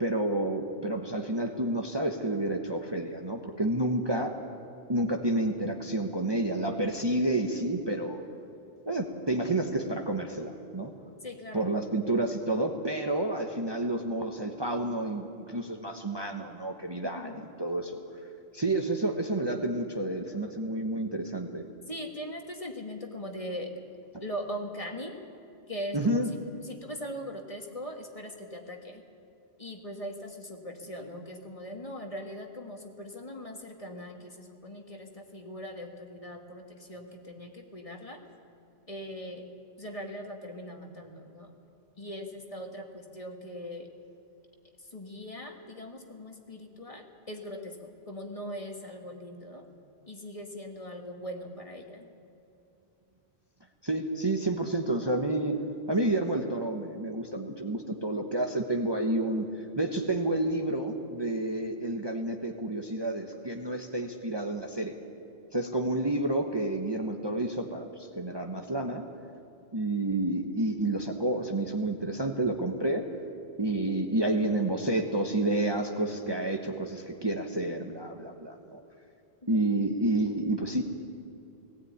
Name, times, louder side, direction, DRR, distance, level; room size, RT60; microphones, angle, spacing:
voice 1, 0.0-4.3 4.9-8.2 8.9-10.9 11.5-18.0 18.5-21.6 25.9-26.3 53.8-55.6 55.9-59.5 59.8-65.0 65.5-69.0 69.7-73.0 73.6-78.8 79.5-80.8, right 1 dB, 25° right, 3 dB, 1.1 m, -30 dB
voice 2, 11.2-11.7 17.0-17.4 21.9-23.8 24.2-25.1 25.7-26.2 26.6-29.0 29.6-38.2 38.9-39.5 39.8-41.5 42.0-43.9 44.9-49.7 50.1-52.1 79.4-79.6, equal, 30° left, 3 dB, 1.9 m, -40 dB
18.5 x 16.0 x 9.5 m, 2.8 s
omnidirectional pair, 1.1 m